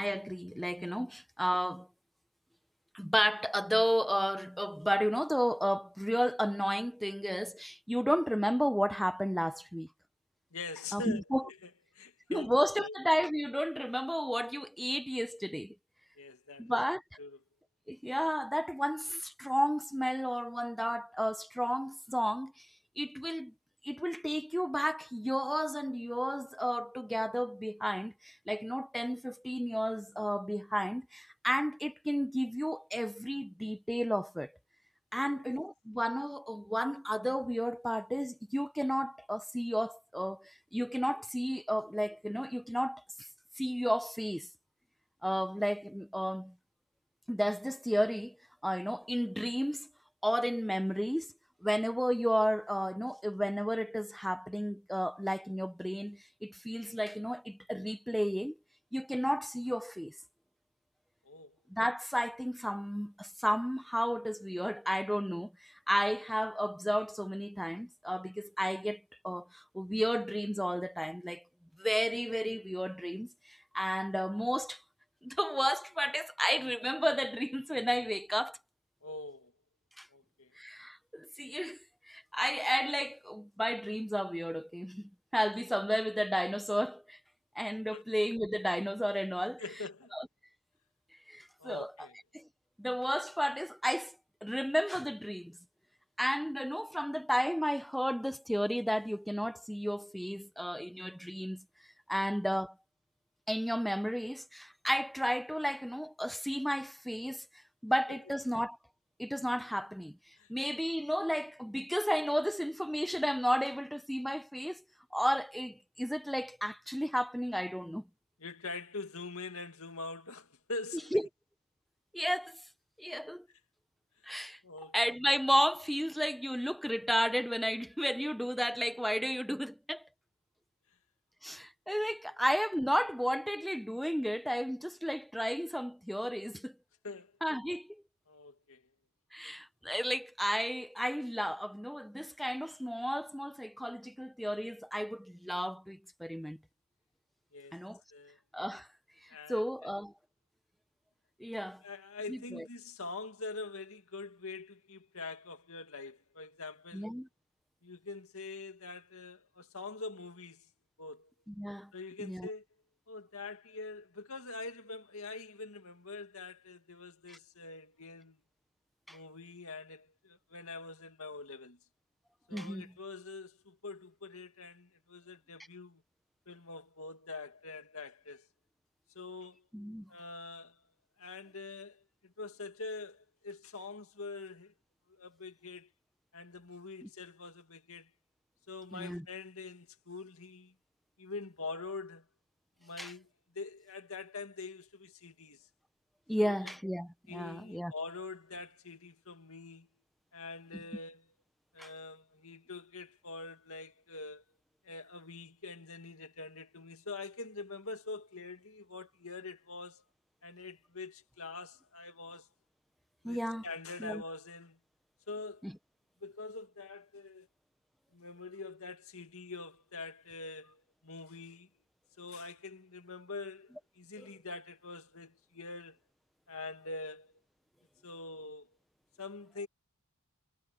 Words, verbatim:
I agree. Like, you know, uh, but uh, the uh, uh, but you know the uh, real annoying thing is you don't remember what happened last week. Yes. Um, most of the time you don't remember what you ate yesterday, Yes, that is but true. yeah, that one strong smell or one that uh, strong song, it will it will take you back years and years uh, to gather behind, like, you know ten fifteen years uh, behind, and it can give you every detail of it. And you know one of one other weird part is you cannot uh, see your uh, you cannot see uh, like, you know you cannot s- see your face, uh, like um, there's this theory, uh, you know in dreams or in memories, whenever you are uh, you know whenever it is happening, uh, like in your brain, it feels like, you know it replaying, you cannot see your face. Oh, That's, I think, some somehow it is weird, I don't know. I have observed so many times, uh, because I get uh, weird dreams all the time, like very very weird dreams. And uh, most the worst part is I remember the dreams when I wake up. oh, okay. See, I and like my dreams are weird, okay. I'll be somewhere with a dinosaur and uh, playing with the dinosaur and all. So Okay. the worst part is I s- remember the dreams. And you know from the time I heard this theory that you cannot see your face uh, in your dreams and uh, in your memories, I try to, like, you know uh, see my face, but it is Yes. not it is not happening. Maybe, you know like, because I know this information, I'm not able to see my face, or i- is it like actually happening, I don't know. You're trying to zoom in and zoom out of the screen. Yes, yes. And Okay. my mom feels like you look retarded when I when you do that. Like, why do you do that? I'm like, I am not wantedly doing it. I'm just like trying some theories. I, Okay. like I I love, no, this kind of small small psychological theories. I would love to experiment. I know. Yes. Uh, Uh, and so uh, yeah, I, I please go think ahead. these songs are a very good way to keep track of your life. For example, Yeah, you can say that, uh, or songs or movies, both. yeah, So you can yeah. say, oh, that year, because I remember, I even remember that uh, there was this uh, Indian movie, and it uh, when I was in my O levels. So it Mm-hmm. was a super duper hit, and it was a debut film of both the actor and the actress. So, uh, and uh, it was such a its songs were hi- a big hit, and the movie itself was a big hit. So my Yeah. friend in school, he even borrowed my. They, at that time, they used to be C Ds. Yeah, So yeah, yeah, he yeah. borrowed that C D from me, and uh, um, he took it for like uh, a a week, and then he returned it to me. So I can remember so clearly what year it was, and at which class I was, which Yeah, standard I yeah. was in. So because of that uh, memory of that C D of that uh, movie, so I can remember easily that it was which year, and uh, so something.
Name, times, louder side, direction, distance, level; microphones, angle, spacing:
voice 1, 0.0-1.9 2.9-9.9 10.9-11.4 12.3-15.8 16.6-17.0 17.9-22.7 23.0-23.5 23.8-34.5 35.1-43.0 43.6-44.5 45.2-46.5 47.3-48.4 48.6-49.9 50.2-51.3 51.6-58.6 58.9-60.1 61.7-71.4 71.8-74.8 75.2-78.6 80.0-80.1 80.6-81.8 82.1-87.2 87.5-89.6 90.1-90.3 91.3-91.9 92.3-92.4 92.8-94.1 94.4-95.6 96.2-101.6 102.1-102.7 103.5-107.4 107.8-108.8 109.2-110.2 110.5-114.8 115.1-118.1 121.1-121.2 122.1-122.6 123.0-123.5 124.3-124.6 124.9-130.0 131.4-136.7 137.4-138.0 139.3-146.6 147.7-148.0 148.5-148.9 149.5-150.1 151.4-151.8 152.3-152.7 156.9-157.3 161.5-161.9 162.2-162.5 169.1-169.2 172.5-172.9 179.7-180.0 187.0-187.1 188.9-189.2 193.0-193.1 196.3-197.9 200.7-200.8 201.8-201.9 213.2-213.6 214.0-214.2 215.6-215.7 224.2-224.3, equal, ahead, 0.8 m, -32 dB
voice 2, 10.5-13.0 16.2-16.8 17.2-17.4 35.1-35.4 61.2-61.6 79.0-79.5 80.1-80.5 87.9-88.0 89.6-90.2 91.6-92.2 102.2-102.3 108.1-108.2 110.4-110.5 118.4-121.1 124.6-125.0 137.0-137.4 138.3-138.8 147.5-147.8 148.1-148.4 149.3-149.6 151.8-157.1 157.8-160.7 161.0-161.3 161.9-162.6 163.1-168.4 169.1-171.8 172.5-176.0 176.5-178.5 179.1-179.7 180.1-180.8 181.2-184.7 185.2-185.9 186.3-188.1 188.7-190.7 191.2-192.3 192.8-195.7 196.4-196.7 197.3-199.9 200.3-201.3 201.7-204.4 204.8-210.0 210.4-212.5 213.2-214.8 215.3-215.6 216.2-217.5 218.1-221.7 222.2-226.0 226.5-227.3 228.0-228.7 229.2-229.7, left 3 dB, 65° left, 2.3 m, -44 dB
head